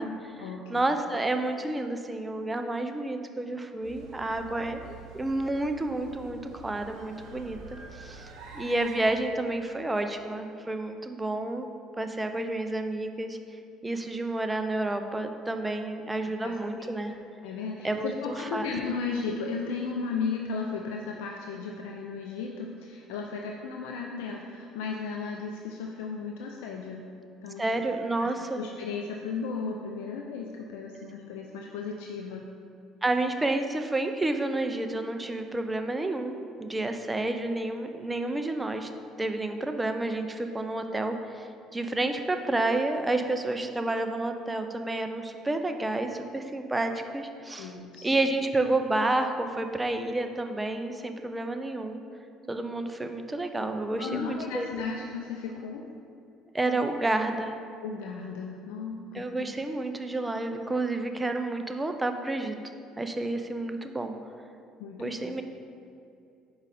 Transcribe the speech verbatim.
Nossa, Ok. é muito lindo, assim, o lugar mais bonito que eu já fui. A água é muito, muito, muito clara, muito bonita. E a viagem também foi ótima, foi muito bom passear com as minhas amigas. Isso de morar na Europa também ajuda muito, né. Facilita, é ver É Deixa eu muito voltar um pouquinho fácil. no Egito, eu tenho uma amiga que ela foi para essa parte aí de praia no Egito, ela foi até com o namorado dela, mas ela disse que sofreu muito assédio. Então assim, Sério? a sua Nossa, experiência foi boa, primeira vez que eu pego, assim, uma experiência mais positiva. a minha experiência foi incrível no Egito, eu não tive problema nenhum de assédio, nenhum nenhuma de nós teve nenhum problema, a gente ficou num hotel de frente pra praia, as pessoas que trabalhavam no hotel também eram super legais, super simpáticas, e Isso. a gente pegou barco, foi pra ilha também, sem problema nenhum. Todo mundo foi muito legal, eu Qual gostei o muito nome do da Egito. cidade que você ficou? Era o Garda. Hurghada. Eu Ok. gostei muito de lá, eu inclusive quero muito voltar para o Egito. Achei, assim, muito bom. Muito Gostei bom.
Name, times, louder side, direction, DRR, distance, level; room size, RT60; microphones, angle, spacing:
voice 1, 0.0-0.9 16.3-17.2 17.4-27.1 27.4-27.6 28.2-32.5 47.6-48.1 54.0-55.8 57.8-59.5 64.8-65.3, left 5 dB, 90° left, 1 dB, 0.4 m, -35 dB
voice 2, 0.7-13.4 13.8-17.1 17.8-18.7 27.6-28.6 33.0-38.9 39.2-47.7 48.0-52.0 52.5-54.7 56.5-57.6 59.1-62.6 63.0-64.1 65.0-65.4, right 2 dB, 15° right, 6 dB, 0.5 m, -30 dB
sound 1, 3.8-9.2, right 4 dB, 70° right, 1.0 m, -46 dB
5.4 x 4.7 x 4.1 m, 2.5 s
supercardioid pair, 90°, 0 cm